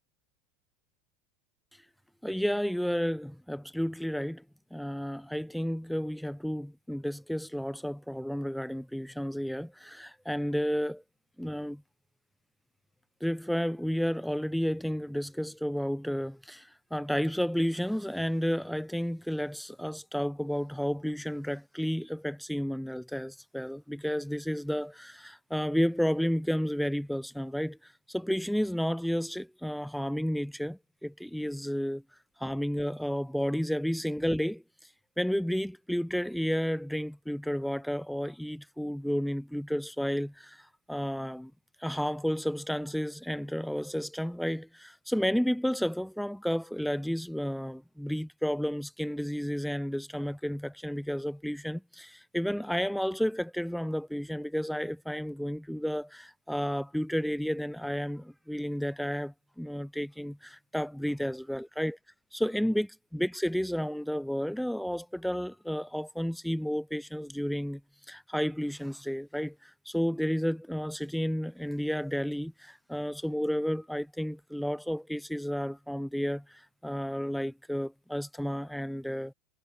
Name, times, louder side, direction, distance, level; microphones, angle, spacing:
voice 1, 2.2-4.4 4.7-11.0 11.4-11.8 13.2-32.0 32.4-34.6 35.2-41.5 41.8-62.0 62.3-67.8 68.1-79.3, equal, ahead, 1.8 m, -32 dB
supercardioid pair, 105°, 0 cm